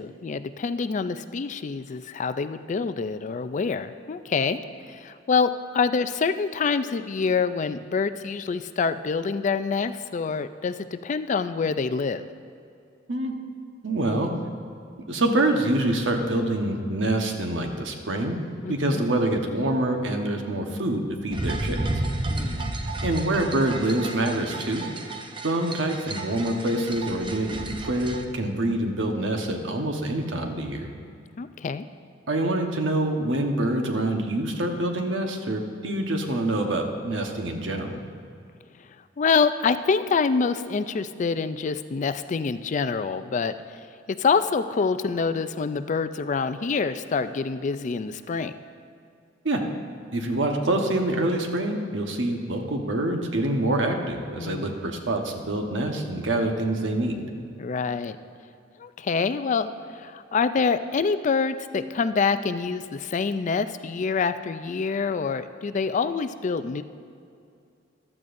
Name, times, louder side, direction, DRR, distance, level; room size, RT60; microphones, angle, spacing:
voice 1, 0.0-12.2 18.6-19.0 22.3-22.7 31.4-31.9 39.2-43.5 44.1-48.5 54.4-54.8 57.6-58.2 58.8-66.8, left 5 dB, 40° left, 12 dB, 0.4 m, -26 dB
voice 2, 13.8-14.3 15.1-18.4 18.7-22.0 23.0-24.8 25.4-30.9 32.3-38.0 49.4-49.6 50.1-57.2, right 1 dB, 90° right, 3 dB, 1.1 m, -26 dB
sound 1, 21.3-28.2, right 2 dB, 25° right, 0.7 m, -32 dB
15.0 x 12.0 x 2.6 m, 2.4 s
head